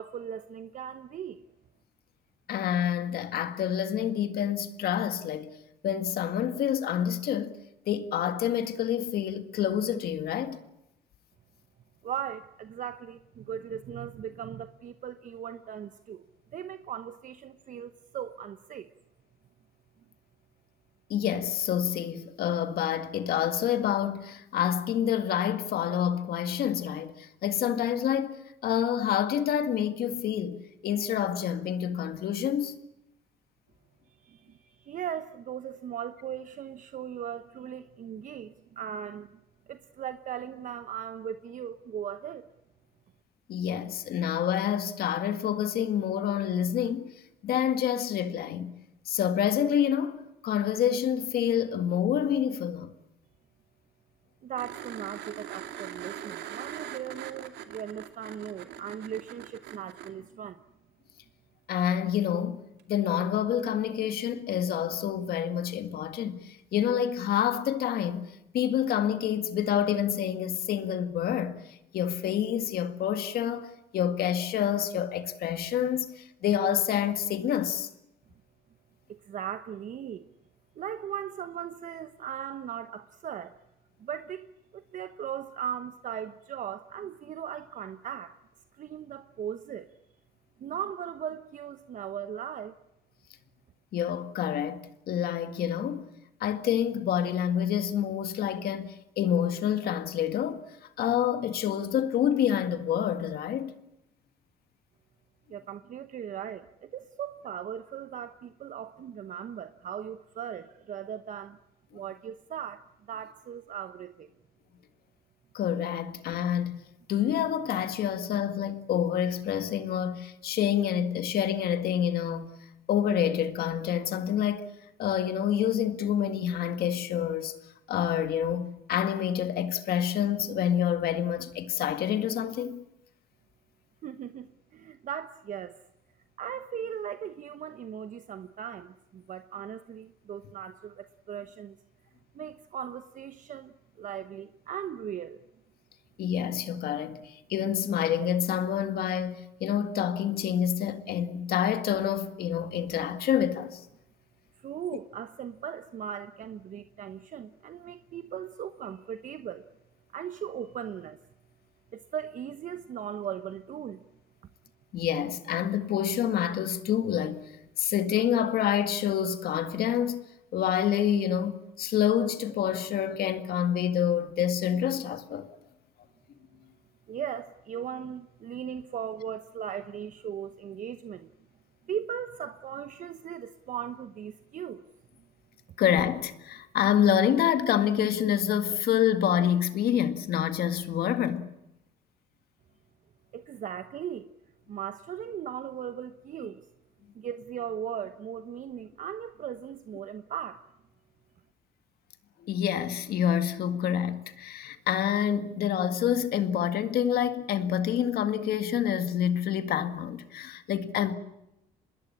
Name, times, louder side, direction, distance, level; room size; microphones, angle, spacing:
voice 1, 0.0-1.4 12.0-16.3 16.5-18.9 34.2-39.3 39.7-42.5 54.4-60.6 79.1-80.3 80.8-83.5 84.0-88.4 88.7-89.9 90.6-92.8 105.5-111.6 111.9-114.3 134.0-135.8 136.4-141.8 142.3-145.4 154.6-159.6 160.1-161.2 161.9-164.1 177.1-181.3 181.9-184.8 193.3-194.3 194.7-196.7 197.1-200.6, right 9 dB, 50° right, 1.0 m, -38 dB
voice 2, 2.5-5.6 5.8-7.6 7.9-10.6 21.1-32.8 43.5-47.1 47.4-48.7 49.1-52.9 61.7-77.9 93.9-96.0 96.4-100.6 101.0-103.7 115.5-116.8 117.1-122.5 122.9-124.7 125.0-127.5 127.9-132.8 146.2-153.8 164.9-167.5 167.8-170.3 170.5-175.6 185.8-191.5 202.4-211.2, left 9 dB, 65° left, 1.9 m, -27 dB
sound 1, 54.6-60.1 62.8-62.9, right 11 dB, 80° right, 2.4 m, -41 dB
25.0 x 21.0 x 8.6 m
cardioid pair, 110°, 17 cm